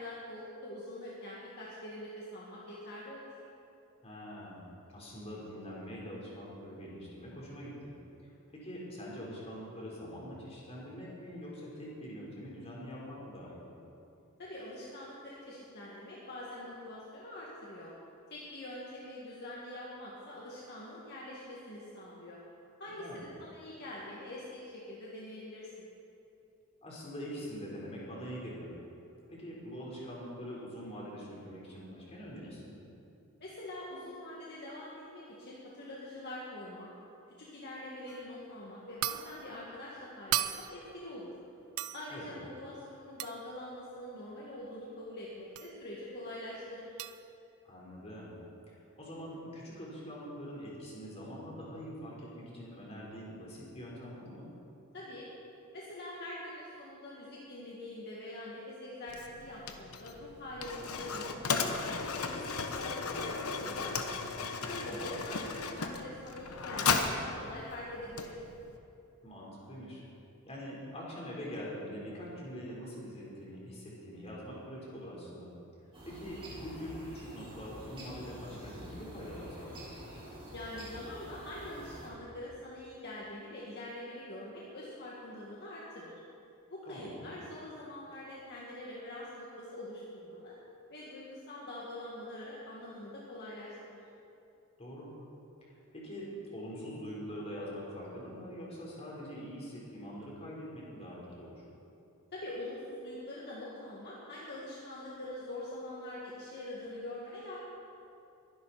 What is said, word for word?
Soğuk ve uzun uyurken birkaç derin nefes almak yeterli olur. Aslında dinlenmeye de alışkanlıkları geliştirmek hoşuma gitti. Peki sence alışkanlıkları zamanla çeşitlendirmek mi yoksa tek bir yöntemi düzenli yapmak mı daha iyi? Tabii alışkanlıkları çeşitlendirmek bazen motivasyonu artırıyor. Tek bir yöntemi düzenli yapmaksa alışkanlığın yerleşmesini sağlıyor. Hangisinin Yani sana iyi geldiğini esnek şekilde deneyebilirsin. aslında ikisini de denemek bana iyi geliyor. Peki bu alışkanlıkları uzun vadede sürdürmek için başka ne önerirsin? Mesela uzun vadede devam etmek için hatırlatıcılar koymak, küçük ilerlemeleri not almak ve bazen bir arkadaşla paylaşmak etkili olur. Ayrıca Evet. motivasyonun dalgalanmasının normal olduğunu kabul etmek de süreci kolaylaştırır. Anladım. O zaman küçük alışkanlıkların etkisini zamanla daha iyi fark etmek için önerdiğin basit bir yöntem var mı? Tabii, mesela her günün sonunda müzik dinlediğinde veya nefes egzersizi yaptığında ruh halini sorumluluğunu hissetmeye başlarsın. Böylece önceden süre sonraki halini daha kolay fark edebilirsin. Mantıklıymış. Yani akşam eve geldiğimde birkaç cümleyle nasıl hissettiğimi, hissettiğimi yazmak pratik olur aslında. Peki bu tür küçük notlar uzun vadede başka hangi faydalar sağlar? Yani zamanla aynı alışkanlıkların sana iyi geldiğini ve ilerlemeni görmek öz farkındalığını artırır. Bu kayıtlar Tamam. zor zamanlarda kendine referans noktası oluşturmanı ve duygusal dalgalanmaları anlamanı da kolaylaştırır. Doğru. Peki olumsuz duyguları da yazmak faydalı mı yoksa sadece iyi hissettiğim anları kaydetmek mi daha etkili olur? Tabii olumsuz duyguları da not almak hangi alışkanlıkların zor zamanlarda işe yaradığını görmene yardımcı olur.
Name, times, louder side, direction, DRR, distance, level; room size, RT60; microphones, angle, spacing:
voice 1, 0.0-3.4 14.4-17.9 18.3-22.4 22.8-25.7 33.4-36.9 37.4-41.3 41.9-47.0 54.9-55.3 55.7-61.8 62.2-64.2 64.6-68.5 80.5-86.2 86.7-90.6 90.9-94.0 102.3-107.6, left 1 dB, 50° left, -6 dB, 2.1 m, -44 dB
voice 2, 4.0-4.6 4.9-7.9 8.2-13.6 23.0-23.3 26.8-28.7 29.3-32.7 42.1-42.4 47.7-48.4 48.7-54.5 64.8-65.2 69.2-70.0 70.4-75.5 76.0-79.9 86.9-87.3 94.8-95.1 95.7-101.6, equal, 30° left, -5 dB, 4.2 m, -44 dB
sound 1, 38.1-38.3 39.0-39.5 40.3-40.9 41.8-42.2 43.2-43.5 45.6-45.7 47.0-47.2, right 13 dB, 85° right, 0.5 m, -35 dB
Mechanisms, 59.1-68.8, left 5 dB, 80° left, 1.1 m, -35 dB
sound 2, 75.9-82.1, equal, 25° right, 4.4 m, -48 dB
22.5 x 11.5 x 4.3 m, 2.8 s
head